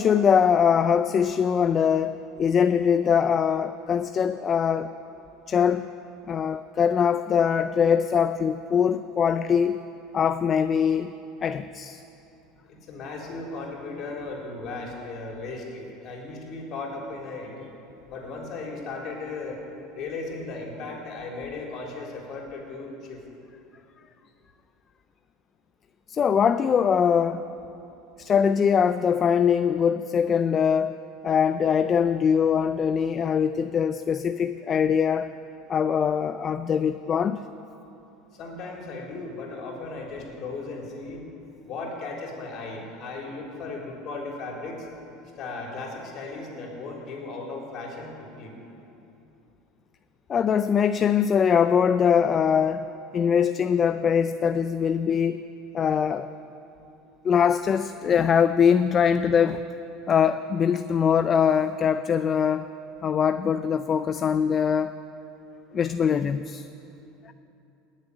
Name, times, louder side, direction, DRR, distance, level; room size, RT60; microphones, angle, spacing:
voice 1, 0.0-4.9 5.5-5.9 6.3-9.8 10.1-11.1 11.4-12.0 26.1-27.4 28.2-35.4 35.7-37.4 50.3-55.4 55.7-56.3 57.2-59.6 60.1-62.7 63.0-64.9 65.7-66.7 67.3-67.4, left 7 dB, 30° left, 11 dB, 0.4 m, -22 dB
voice 2, 12.7-17.7 18.1-19.6 19.9-23.2 38.3-41.3 41.7-44.9 45.4-48.6, left 3 dB, 50° left, -1 dB, 3.7 m, -36 dB
18.5 x 7.4 x 9.9 m, 2.8 s
supercardioid pair, 120°, 0 cm